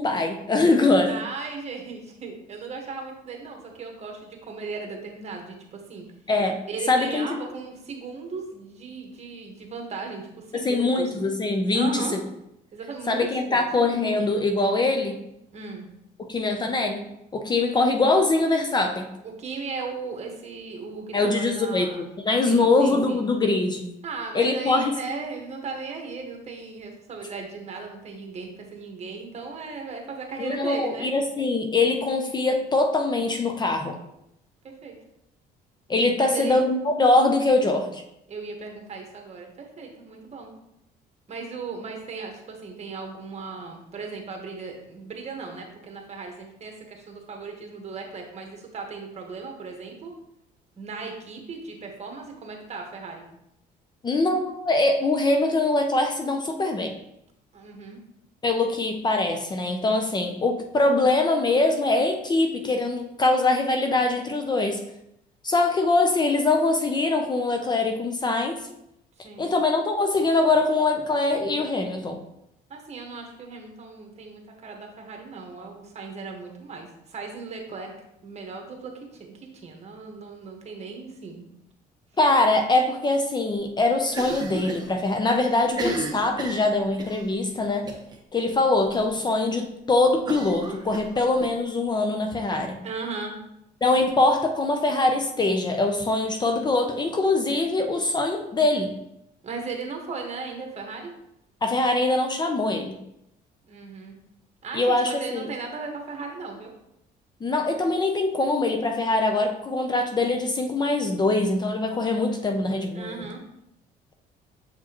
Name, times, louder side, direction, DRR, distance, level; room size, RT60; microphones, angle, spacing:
voice 1, 0.0-1.2 6.3-6.6 6.9-7.3 10.5-12.2 13.1-15.2 16.3-17.0 17.3-19.1 21.1-21.9 22.2-23.9 24.3-24.9 30.4-34.0 35.9-38.0 54.0-56.9 58.4-64.8 65.4-68.6 69.4-72.2 82.2-87.9 88.3-92.8 93.8-98.9 101.6-103.0 104.7-105.5 107.4-113.2, left 2 dB, 25° left, 4 dB, 0.6 m, -23 dB
voice 2, 1.1-6.0 6.7-11.1 11.7-12.1 12.7-13.7 15.5-15.9 19.4-22.1 22.4-23.2 24.0-31.1 34.8-34.9 36.2-36.6 38.3-40.5 41.3-50.1 50.8-53.3 57.5-58.0 69.2-69.5 72.7-77.9 78.2-81.4 87.5-87.6 92.8-93.4 99.4-101.1 103.7-104.2 104.6-106.7 112.9-113.4, right 4 dB, 40° right, 2 dB, 1.4 m, -37 dB
Cough, 84.1-84.9 85.2-85.3 85.7-87.2 87.9-88.2 88.5-88.6 88.9-89.0 90.3-91.5, right 3 dB, 25° right, 1.0 m, -33 dB
7.2 x 4.6 x 3.0 m, 0.82 s
cardioid pair, 110°, 17 cm